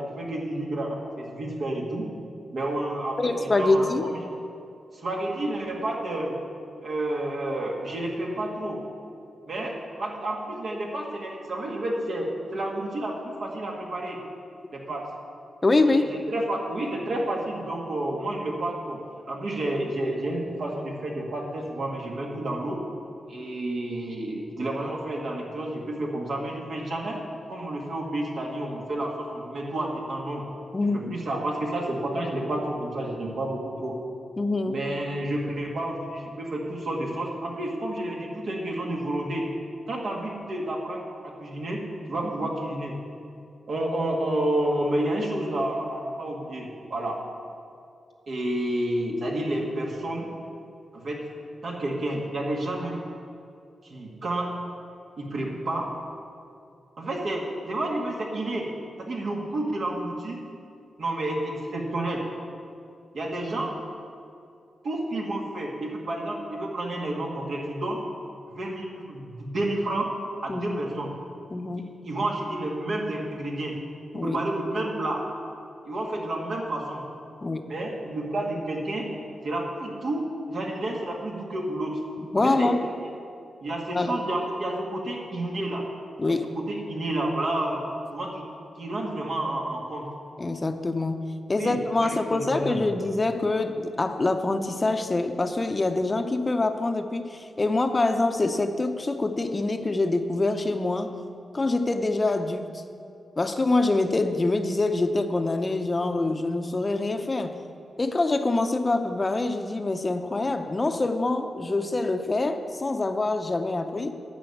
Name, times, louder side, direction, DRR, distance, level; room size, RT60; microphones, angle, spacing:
voice 1, 0.0-2.1 2.5-3.9 4.9-6.4 6.8-8.8 9.5-14.2 14.7-15.1 15.9-19.0 19.3-22.8 23.3-27.2 27.5-30.4 30.9-34.0 34.6-39.5 39.9-41.8 42.1-43.0 43.7-47.2 48.3-50.3 50.9-51.2 51.6-53.0 53.8-54.5 55.2-55.9 57.0-58.7 59.0-60.4 61.0-62.2 63.1-63.7 64.8-68.0 68.6-70.1 70.4-71.1 72.0-73.8 74.1-75.2 75.8-77.0 77.7-79.1 79.4-80.2 80.5-82.0 82.4-82.7 83.6-85.9 86.5-87.9 88.1-88.4 88.8-90.1 91.5-91.7 92.0-92.8, right 1 dB, 65° right, -1 dB, 2.0 m, -30 dB
voice 2, 3.2-4.1 15.6-16.1 30.7-31.1 34.4-34.8 42.4-42.5 70.5-70.8 71.5-71.9 74.1-74.4 77.4-77.6 82.3-82.8 83.9-84.2 86.2-86.5 90.4-91.2 91.5-101.1 101.5-102.7 103.4-107.5 108.0-114.2, left 2 dB, 30° left, 7 dB, 0.7 m, -25 dB
11.0 x 5.2 x 8.5 m, 2.5 s
cardioid pair, 70°, 0 cm